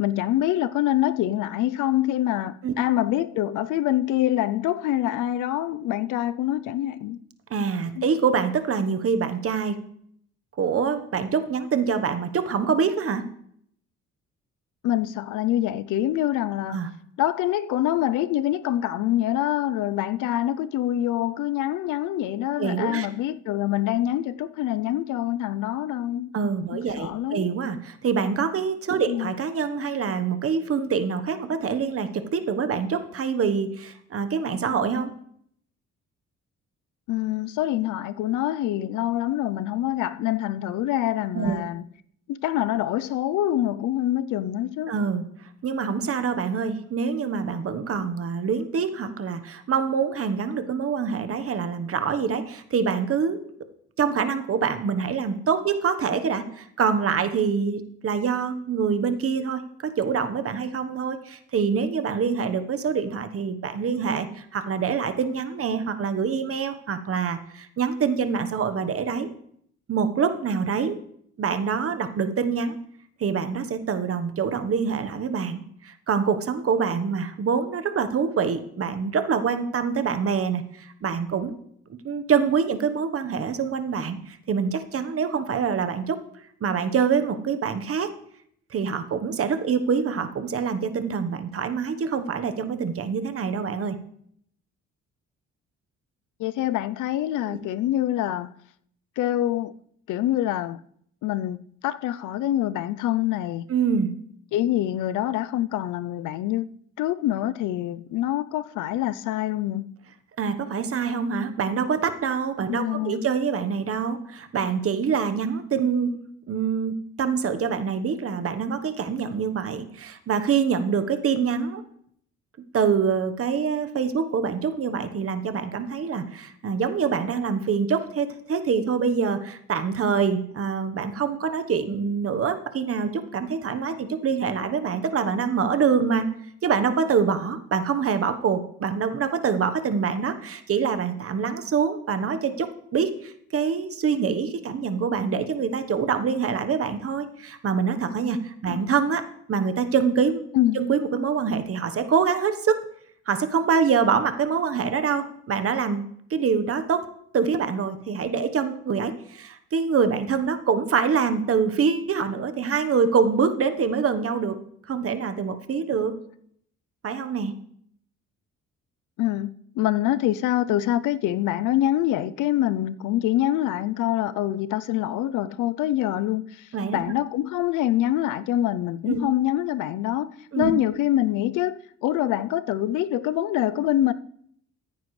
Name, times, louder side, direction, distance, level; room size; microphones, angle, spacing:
voice 1, 0.0-7.2 8.0-8.1 14.8-16.8 17.2-26.3 26.7-27.5 29.1-29.3 37.1-41.8 42.3-44.9 96.4-98.5 99.2-99.7 100.1-100.8 101.2-103.6 104.5-106.7 107.0-109.9 112.7-113.3 148.7-148.8 150.5-150.8 169.2-184.1, left 13 dB, 80° left, 0.5 m, -25 dB
voice 2, 7.5-9.8 10.6-13.2 16.7-16.9 22.6-23.1 26.3-35.1 41.3-41.6 44.9-45.2 45.6-53.4 54.0-69.3 69.9-71.0 71.4-72.7 73.2-81.5 82.0-86.2 86.6-88.1 88.7-94.0 97.4-97.6 103.7-104.1 110.4-116.2 116.5-121.8 122.7-136.3 136.6-150.4 150.7-152.8 153.3-156.0 156.3-157.0 157.3-164.6 164.9-166.1 167.0-167.5 176.7-177.0 179.1-179.2 180.5-180.7, right 6 dB, 50° right, 1.1 m, -25 dB
14.5 x 9.4 x 3.2 m
cardioid pair, 90°, 30 cm